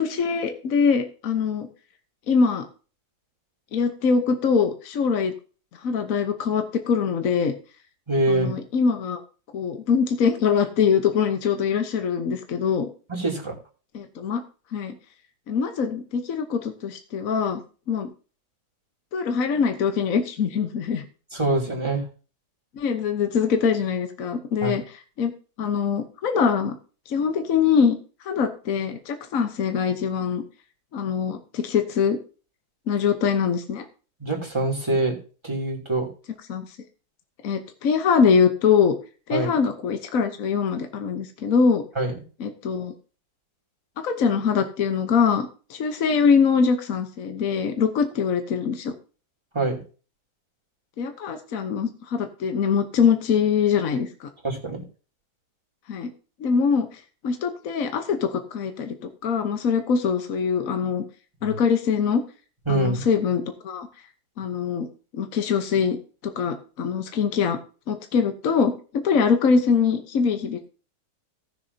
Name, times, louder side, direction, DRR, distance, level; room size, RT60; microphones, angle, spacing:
voice 1, 0.0-1.7 2.3-2.7 3.7-5.3 5.8-7.5 8.3-9.2 9.5-12.9 13.9-14.4 14.7-14.9 15.5-17.6 17.9-18.1 19.1-21.0 22.7-25.3 25.6-26.7 27.1-28.0 28.2-30.4 30.9-32.2 32.9-33.8 36.5-36.7 37.4-38.9 39.3-41.8 42.4-42.9 44.0-48.9 51.0-54.3 55.9-56.1 56.4-59.0 59.2-61.0 61.4-62.2 62.7-63.9 64.4-64.9 65.1-66.0 66.2-67.6 67.9-70.7, left 6 dB, 60° left, 6 dB, 1.4 m, -23 dB
voice 2, 8.1-8.5 13.1-13.5 21.3-22.0 24.6-24.8 34.2-35.2 35.4-36.1 39.3-39.5 42.0-42.1 49.5-49.8 54.4-54.8 62.7-63.0, right 2 dB, 15° right, -2 dB, 2.8 m, -24 dB
18.0 x 6.9 x 2.7 m, 0.36 s
omnidirectional pair, 1.6 m